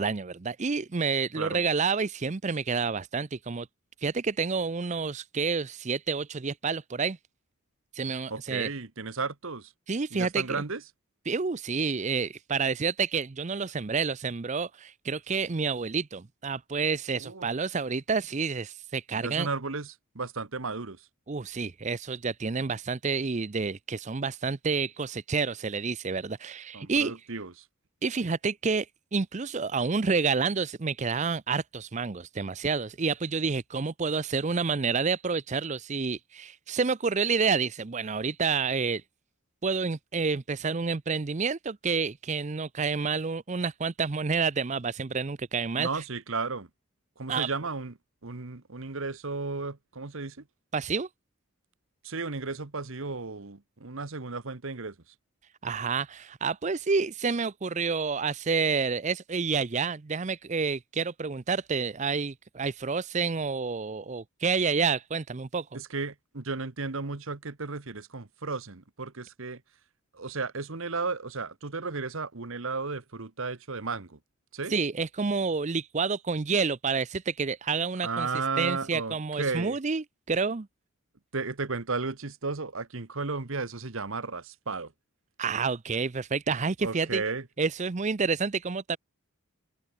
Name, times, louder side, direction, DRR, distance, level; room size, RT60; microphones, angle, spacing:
voice 1, 0.0-3.7 4.0-7.2 7.9-8.7 9.9-10.6 11.3-19.5 21.3-27.1 28.0-28.9 29.1-39.0 39.6-46.0 47.3-47.5 50.7-51.1 55.6-65.7 74.7-78.3 78.6-80.7 85.4-87.2 87.6-89.0, right 5 dB, 30° right, 0.5 m, -29 dB
voice 2, 8.3-9.7 10.1-10.8 17.2-17.5 19.1-21.1 26.7-27.7 45.8-46.7 47.2-47.9 48.2-50.4 52.0-54.9 65.7-69.6 70.1-74.2 74.5-74.7 78.0-79.8 81.3-84.9 86.8-87.5, right 4 dB, 65° right, 1.2 m, -34 dB
open air
head